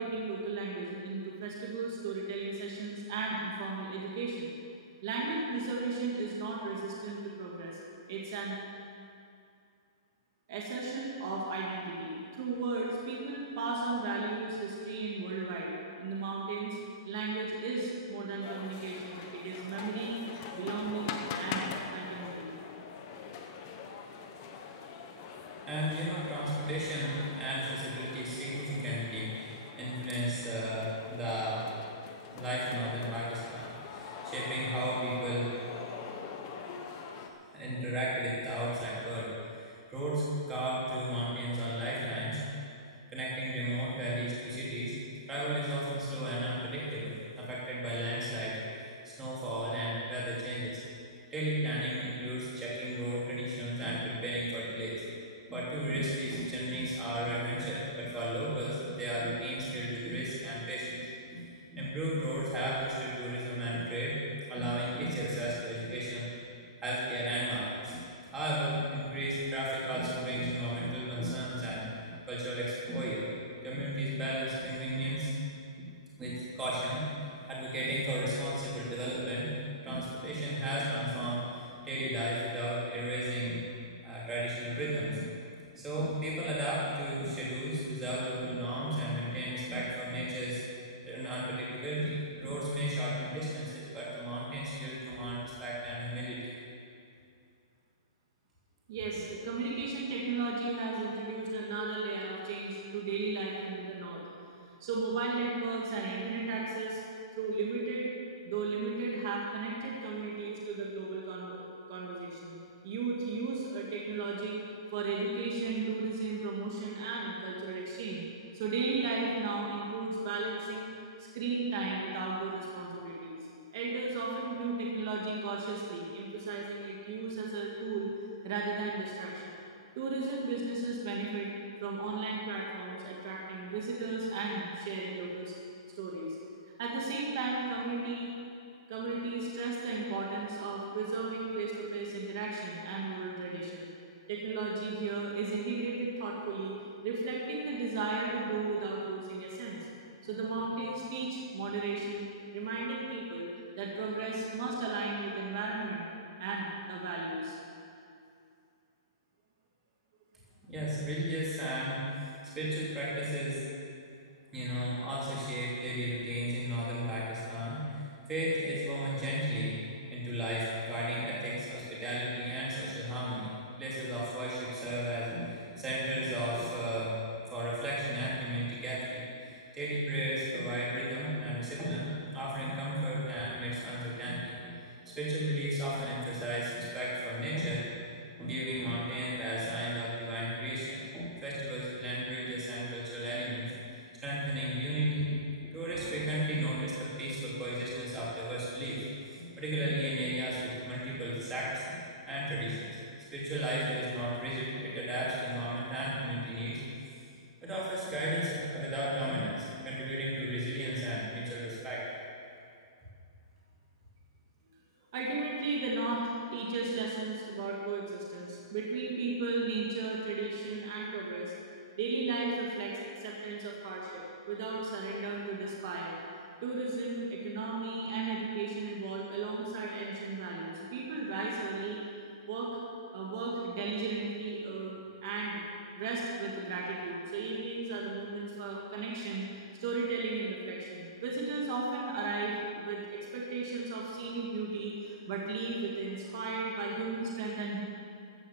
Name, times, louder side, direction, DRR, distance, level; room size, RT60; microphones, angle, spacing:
voice 1, 0.0-4.5 5.0-7.8 8.1-8.5 10.5-15.7 16.0-16.8 17.1-20.2 20.5-22.5 98.9-104.2 104.8-107.0 107.3-108.1 108.4-112.6 112.8-114.6 114.9-118.3 118.5-120.9 121.2-123.5 123.7-128.1 128.4-129.6 130.0-131.5 131.8-135.5 136.0-136.4 136.8-138.3 138.9-143.9 144.3-146.8 147.0-149.9 150.2-152.2 152.5-153.5 153.8-156.1 156.4-157.6 215.1-221.5 222.0-226.2 226.6-232.0 232.5-232.8 233.1-235.6 235.9-247.8, right 3 dB, 35° right, -3 dB, 1.8 m, -35 dB
sound 1, 18.4-37.3, left 5 dB, 30° left, 0.9 m, -43 dB
voice 2, 25.7-31.7 32.3-35.5 37.5-42.4 43.1-44.9 45.3-48.6 49.0-50.8 51.3-55.0 55.5-61.4 61.7-64.2 64.5-66.3 66.8-68.0 68.3-73.4 73.6-75.3 75.8-75.9 76.2-77.1 77.5-79.5 79.8-83.6 83.9-85.3 85.8-90.6 91.0-96.5 160.6-162.1 162.5-163.6 164.5-168.0 168.3-169.7 170.1-173.5 173.8-177.2 177.5-184.7 185.1-187.8 188.4-195.3 195.6-202.0 202.3-203.0 203.3-206.8 207.6-212.0, equal, 10° right, -8 dB, 3.1 m, -34 dB
14.5 x 9.0 x 7.2 m, 2.4 s
hypercardioid pair, 175°, 3 cm